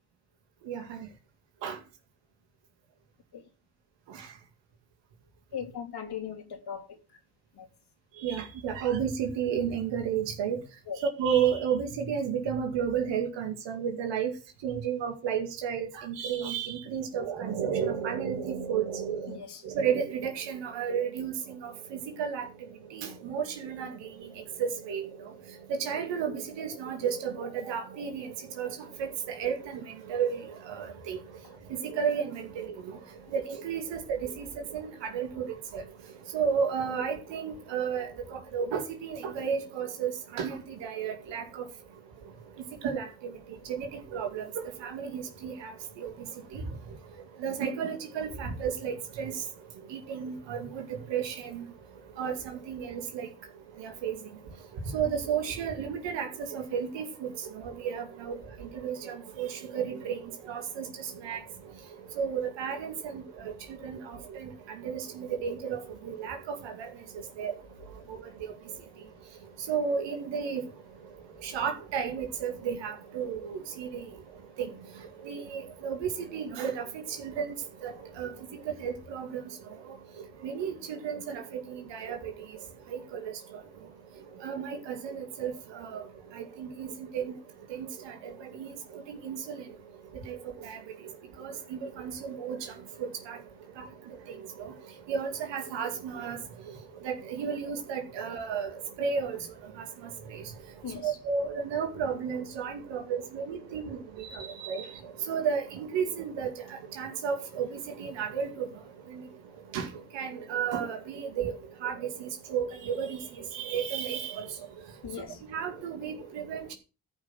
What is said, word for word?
Yeah, hi. Okay. You can continue with the topic next. Yeah, yeah, obesity in younger age, right? So, obesity has become a global health concern with the life changing of lifestyles, increase, increased of consumption of unhealthy foods. Yes. So, redu- reduction or reducing of physical activity. More children are gaining excess weight. No, the childhood obesity is not just about the appearance; it also affects the health and mental uh, thing, physically and mentally. You know, that increases the diseases in adulthood itself. So uh, I think uh, the, co- the obesity in younger age causes unhealthy diet, lack of physical activity, genetic problems. The family history has the obesity. The psychological factors like stress, eating, or mood depression, or something else like they are facing. So the social limited access of healthy foods. No, we have now introduced junk food, sugary drinks, processed snacks. So the parents and uh, children often underestimate the danger of the lack of awareness is there over the obesity. So in the short time itself they have to see the thing, the, the obesity, you know, that affects children's that uh, physical health problems, no, many children are affecting diabetes, high cholesterol, no? Uh, my cousin itself, uh, I think he's in tenth, tenth standard, but he is putting insulin the type of diabetes because he will consume more junk foods, packed, packed things, no. He also has asthma, that he will use that uh, spray also, no, asthma sprays. So Yes. uh, nerve problems, joint problems, many things will be coming, right? So the increase in the ch- chance of obesity in adulthood, no, when it can uh, be the heart disease, stroke, and liver disease in later life also. So Yes. we have to be prevention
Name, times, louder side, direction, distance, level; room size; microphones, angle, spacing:
voice 1, 5.5-7.0 7.5-7.7 10.9-11.0 19.3-19.6 100.8-101.2 115.0-115.4, left 8 dB, 60° left, 3.3 m, -39 dB
voice 2, 8.2-10.6 11.2-14.3 14.6-19.4 19.7-21.3 21.6-21.7 22.2-22.5 22.9-23.9 24.6-25.0 25.9-28.3 28.6-28.7 29.0-29.1 29.4-29.8 30.1-30.4 30.7-30.8 31.1-31.2 31.8-32.7 33.3-34.4 34.7-34.9 35.1-35.5 35.7-35.8 36.3-38.1 38.5-40.5 40.8-41.4 42.8-43.1 43.8-44.4 44.8-45.7 46.0-46.1 46.5-46.6 47.4-49.3 50.1-50.8 51.1-51.6 52.2-52.3 52.7-53.3 54.0-54.1 54.9-57.0 57.8-58.4 58.8-59.5 59.7-60.2 60.5-60.8 61.2-61.4 62.2-62.9 63.8-64.0 64.8-65.0 65.4-65.8 66.0-66.4 67.4-67.5 69.7-70.6 71.4-74.0 74.6-74.7 75.3-76.8 77.2-77.5 77.8-77.9 78.2-78.3 78.8-79.3 80.4-81.4 81.9-82.3 83.2-83.3 84.4-85.5 85.9-86.0 86.6-86.9 87.1-87.2 87.8-87.9 88.6-88.7 89.1-89.4 90.3-90.4 90.7-90.8 91.7-91.9 92.2-92.6 93.3-93.4 95.1-96.4 97.0-98.7 99.0-99.4 101.0-104.0 104.3-104.8 105.3-106.5 107.0-107.7 108.0-108.7 109.7-109.9 110.1-111.5 111.8-111.9 112.5-113.2 113.5-114.3 115.5-116.7, right 7 dB, 75° right, 2.3 m, -32 dB
13.0 x 6.0 x 7.6 m
hypercardioid pair, 45°, 43 cm